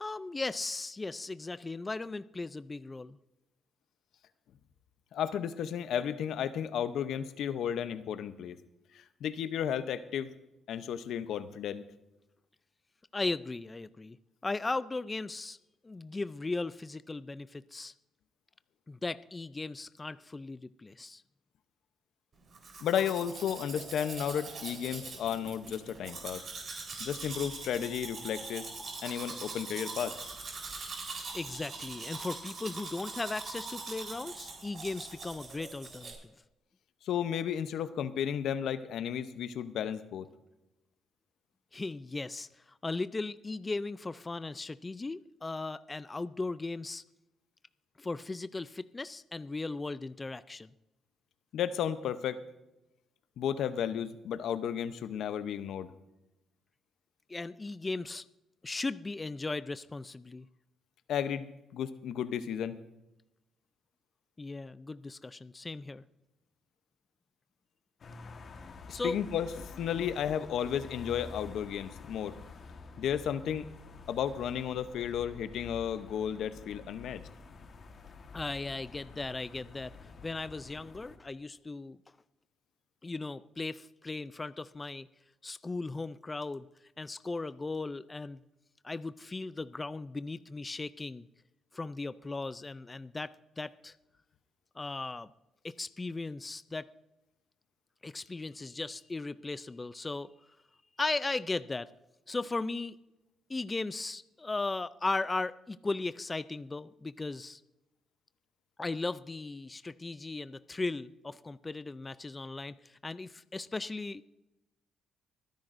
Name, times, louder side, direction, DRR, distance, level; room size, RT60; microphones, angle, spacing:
voice 1, 0.0-3.2 13.1-14.2 14.4-15.6 15.8-17.9 18.9-21.2 31.3-36.3 41.7-47.0 48.0-50.7 57.3-58.2 58.6-60.5 64.4-66.0 68.9-69.2 78.3-79.9 80.2-82.0 83.0-85.1 85.4-86.7 87.0-88.4 88.8-91.3 91.7-94.0 94.8-95.3 95.6-96.9 98.0-100.3 101.0-101.9 102.3-103.0 103.5-107.6 108.8-114.2, left 3 dB, 25° left, 14 dB, 0.4 m, -37 dB
voice 2, 5.1-8.6 8.9-10.3 10.7-11.8 22.8-26.4 27.0-28.7 29.0-30.2 37.0-40.3 51.5-52.4 53.4-55.9 61.1-62.8 68.9-69.5 69.8-72.3 73.0-73.7 74.1-77.2, left 9 dB, 75° left, 12 dB, 0.7 m, -33 dB
Domestic sounds home sounds, 22.5-36.1, right 4 dB, 50° right, 4.1 m, -42 dB
sound 1, 68.0-81.2, left 4 dB, 50° left, 1.4 m, -49 dB
25.5 x 10.5 x 2.6 m, 0.94 s
cardioid pair, 90°, 0 cm